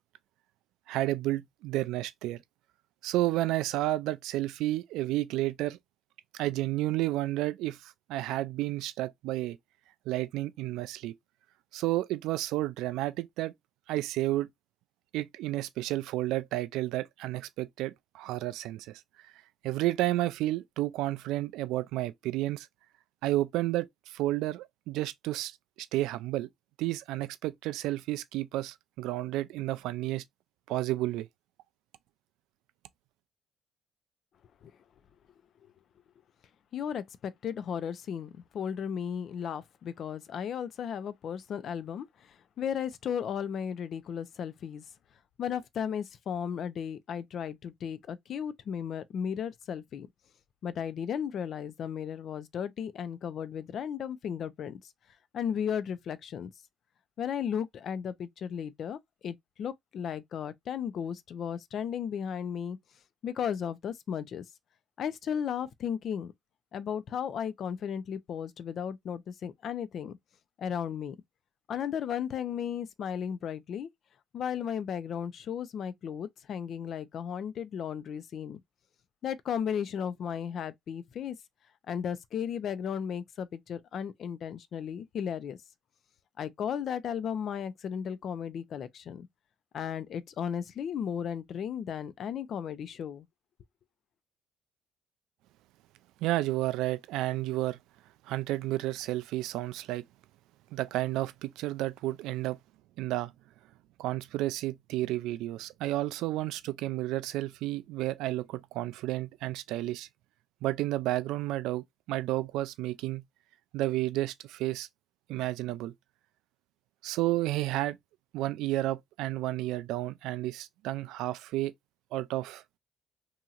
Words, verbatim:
had a built their nest there. So when I saw that selfie a week later, I genuinely wondered if I had been struck by lightning in my sleep. So it was so dramatic that I saved it in a special folder titled that unexpected horror senses. Every time I feel too confident about my appearance, I open that folder just to s- stay humble. These unexpected selfies keep us grounded in the funniest possible way. Your expected horror scene folder me laugh because I also have a personal album where I store all my ridiculous selfies. One of them is from a day I tried to take a cute mirror, mirror selfie, but I didn't realize the mirror was dirty and covered with random fingerprints and weird reflections. When I looked at the picture later, it looked like a ten ghost was standing behind me because of the smudges. I still laugh thinking about how I confidently posed without noticing anything around me. Another one thing me smiling brightly while my background shows my clothes hanging like a haunted laundry scene. That combination of my happy face and the scary background makes a picture unintentionally hilarious. I call that album my accidental comedy collection, and it's honestly more entertaining than any comedy show. Yeah, you are right. And your haunted mirror selfie sounds like the kind of picture that would end up in the conspiracy theory videos. I also once took a mirror selfie where I looked confident and stylish, but in the background my dog my dog was making the weirdest face imaginable. So he had one ear up and one ear down and his tongue halfway out of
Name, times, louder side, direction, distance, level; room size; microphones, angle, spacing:
voice 1, 0.9-2.4 3.0-5.8 6.4-9.6 10.1-11.1 11.7-13.5 13.9-14.5 15.1-19.3 19.6-22.7 23.2-26.5 26.8-30.2 30.7-31.3 96.2-97.8 98.3-100.0 100.7-102.6 103.0-103.3 104.0-110.1 110.6-113.2 113.7-114.9 115.3-115.9 117.0-118.0 118.3-121.7 122.1-122.6, right 16 dB, 75° right, 0.3 m, -31 dB
voice 2, 36.7-44.8 45.4-50.1 50.6-54.9 55.3-56.5 57.2-62.8 63.2-64.5 65.0-66.3 66.7-70.2 70.6-71.2 71.7-73.9 74.3-78.6 79.2-81.4 81.9-85.6 86.4-89.3 89.7-93.3, left 8 dB, 60° left, 0.4 m, -35 dB
2.8 x 2.7 x 2.4 m
hypercardioid pair, 55°, 0 cm